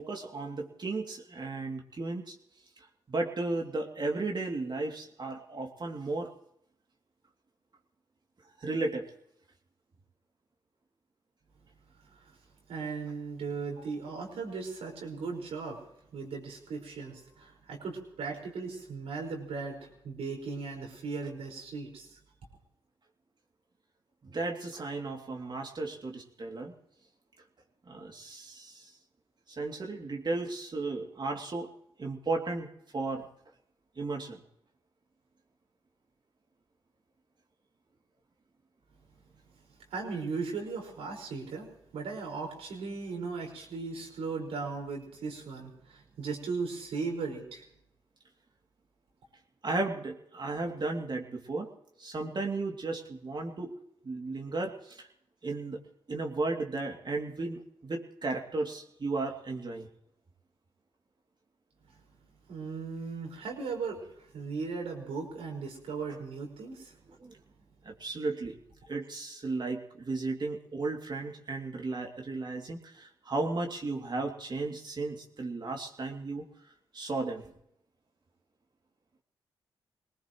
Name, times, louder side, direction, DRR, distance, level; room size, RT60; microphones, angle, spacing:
voice 1, 0.0-2.3 3.1-6.3 8.6-9.1 24.2-26.7 27.9-28.9 29.5-31.7 32.0-32.7 32.9-33.3 34.0-34.4 49.6-51.7 52.0-53.7 54.0-55.1 55.4-55.8 56.1-59.9 67.1-67.4 67.8-68.6 68.9-76.4 76.9-77.4, right 3 dB, 45° right, 2 dB, 2.7 m, -34 dB
voice 2, 12.7-15.8 16.1-22.2 39.9-47.6 62.5-66.9, right 4 dB, 80° right, 1 dB, 5.1 m, -37 dB
22.5 x 19.0 x 3.1 m, 0.75 s
supercardioid pair, 50°, 10 cm